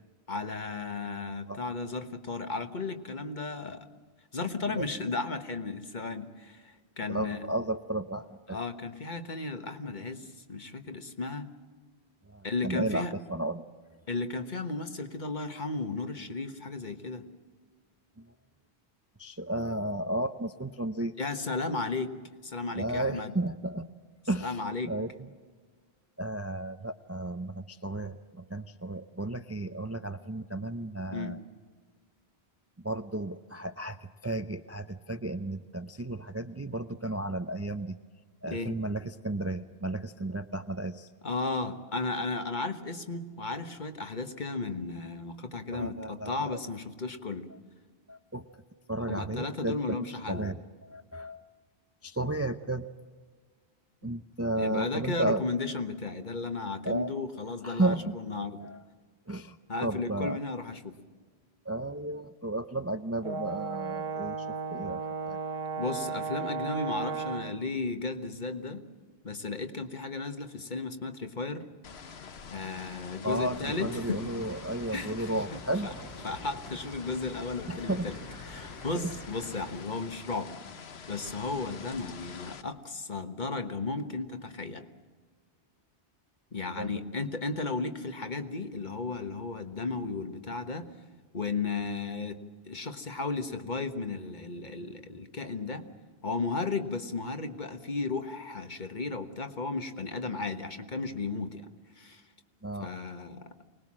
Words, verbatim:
على بتاع ده ظرف طارق، على كل الكلام ده. ظرف طارق مش ده احمد حلمي، ثواني. كان اه قصدك افترض بقى. اه كان في حاجة تانية لأحمد عز مش فاكر اسمها، اللي كان كان ايه العاطفة فيها انا اقول. اللي كان فيها ممثل كده الله يرحمه، نور الشريف، حاجة زي كده. مش اه اه مسجون ترانزيت. يا سلام عليك، سلام عليك يا ايوه. أحمد، سلام عليك. ايوه. آه لا آه ما كانش طبيعي، ما كانش طبيعي. بقول لك ايه، اقول لك على فيلم كمان آه مم. برضو ه- هتتفاجئ هتتفاجئ ان التمثيل والحاجات دي برضو كانوا على الايام دي. آه فيلم ايه؟ ملاك اسكندريه، ملاك اسكندريه بتاع احمد عز. اه انا انا انا عارف اسمه، وعارف شوية احداث كده من آه، مقاطع كده لا لا لا متقطعة، لا، بس ما شفتوش كله. فكك تتفرج هما عليه التلاتة دول بجد ملهمش مش حل. طبيعي، مش طبيعي بجد. انت يبقى ده طب كده انت الريكومنديشن بتاعي، ده اللي انا هعتمده وخلاص، ده اللي انا هشوفه النهارده. هقفل طب الكول من هنا اروح اشوفه. ايوه، طب افلام اجنبي بقى، ايه شفت ايه اخر حاجه؟ بص، افلام اجنبي ما اعرفش انا ليه جلد الذات ده، بس لقيت كان في حاجه نازله في السينما اسمها تريفاير، آه الجزء اه الثالث. تريفاير بيقولوا، ايوه بيقولوا رعب حلو. فقعدت اشوف الجزء الاول والثاني والثالث. بص بص يا احمد، هو مش رعب، بس هو دموي لاقصى درجه ممكن تتخيل. حلو. يعني انت انت لو ليك في الحاجات دي، اللي هو اللي هو الدموي والبتاع ده، وان آه، الشخص يحاول يسرفايف من ال ال ال الكائن ده. هو مهرج، بس مهرج بقى فيه روح شريرة وبتاع، فهو مش بني آدم عادي، عشان كده مش بيموت يعني. ف اه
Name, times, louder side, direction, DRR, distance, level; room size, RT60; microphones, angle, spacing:
voice 1, 0.3-3.8 4.3-7.4 8.5-11.5 12.4-13.1 14.1-17.3 21.2-22.2 22.4-23.3 24.4-25.0 31.1-31.3 38.5-38.7 41.2-47.5 49.1-50.5 54.0-54.1 54.6-58.6 59.7-61.0 65.8-68.8 69.2-71.7 72.5-74.3 74.9-75.4 75.8-75.9 76.2-80.5 81.1-84.9 86.5-90.9 91.3-92.4 92.6-95.9 96.2-101.7 102.0-102.2 102.8-103.5, left 3 dB, 45° left, 7 dB, 1.4 m, -34 dB
voice 2, 7.1-8.6 12.3-13.6 18.2-18.3 19.2-21.1 22.7-23.9 24.3-25.3 26.2-31.4 32.8-34.0 34.2-38.0 38.4-41.1 45.7-46.6 48.1-48.6 48.9-50.0 50.3-51.4 52.0-52.9 54.0-55.4 56.8-57.1 57.6-58.2 58.6-58.8 59.3-59.6 59.8-60.4 61.7-65.4 73.2-75.9 77.7-78.1 78.9-79.1 86.8-86.9 102.6-102.9, right 1 dB, 20° right, 9 dB, 0.5 m, -33 dB
Brass instrument, 63.2-67.6, right 5 dB, 35° right, 1.1 m, -35 dB
sound 1, 71.8-82.6, left 6 dB, 75° left, 1.2 m, -46 dB
sound 2, 73.3-79.8, left 1 dB, 15° left, 1.4 m, -47 dB
24.0 x 20.0 x 7.5 m, 1.5 s
omnidirectional pair, 1.1 m